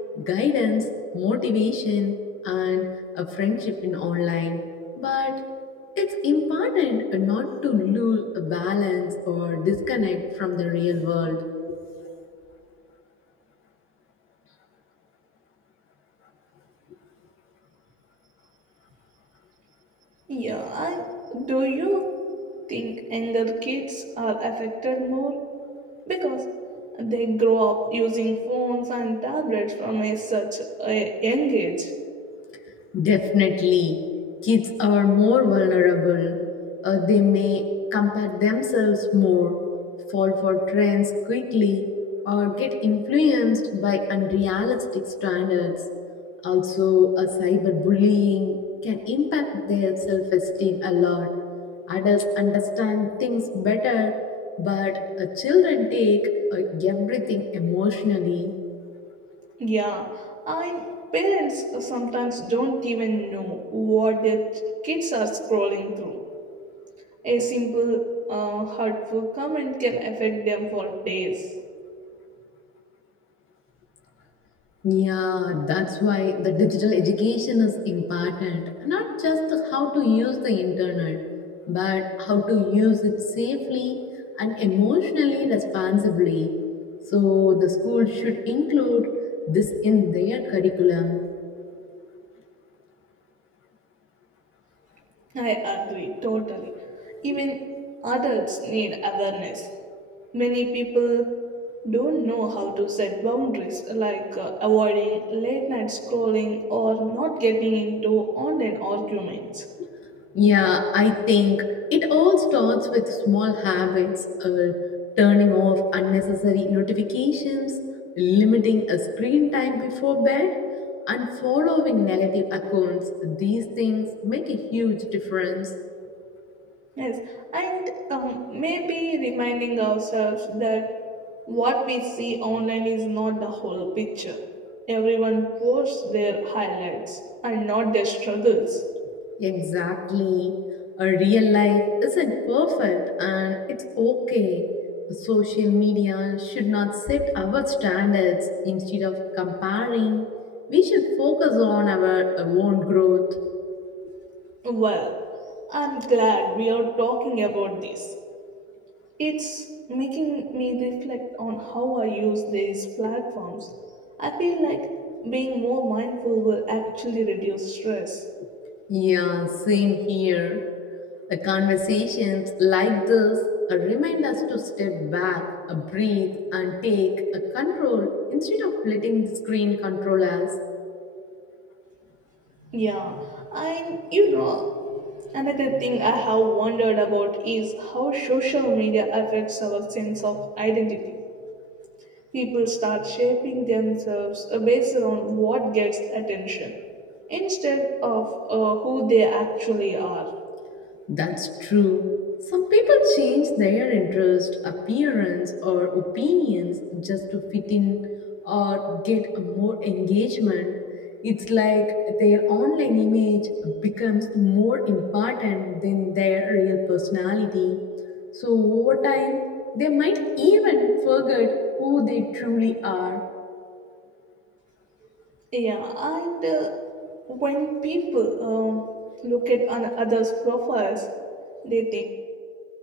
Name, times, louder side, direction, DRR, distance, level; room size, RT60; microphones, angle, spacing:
voice 1, 0.2-0.9 1.1-2.2 2.4-4.6 5.0-5.4 6.0-11.4 32.9-34.0 34.4-36.4 36.8-37.6 37.9-39.6 40.1-41.9 42.2-45.8 46.4-51.3 51.9-54.2 54.6-58.6 74.8-81.2 81.7-84.0 84.4-86.6 87.1-89.1 89.5-91.3 110.3-114.1 114.4-114.8 115.2-117.8 118.2-120.6 121.1-125.7 139.4-140.6 141.0-144.7 145.1-150.3 150.7-153.3 168.9-170.6 171.3-173.4 173.7-180.5 201.1-202.1 202.5-208.0 208.4-210.8 211.2-217.8 218.3-219.5 219.7-223.2, left 5 dB, 40° left, 2 dB, 1.9 m, -22 dB
voice 2, 20.3-21.0 21.3-22.1 22.7-25.4 26.1-26.4 27.0-31.9 59.6-60.8 61.1-64.4 64.8-66.2 67.2-71.5 95.3-96.7 97.2-97.6 98.0-99.7 100.3-101.3 101.8-109.6 127.0-130.9 131.5-134.4 134.9-138.8 154.6-155.1 155.7-158.1 159.2-163.6 164.2-164.8 165.2-168.2 182.6-184.7 185.3-191.0 192.3-196.7 197.3-200.3 225.5-226.7 227.3-228.8 229.2-231.1 231.6-232.0, right 2 dB, 20° right, -2 dB, 2.6 m, -24 dB
22.5 x 16.5 x 3.3 m, 2.5 s
supercardioid pair, 120°, 32 cm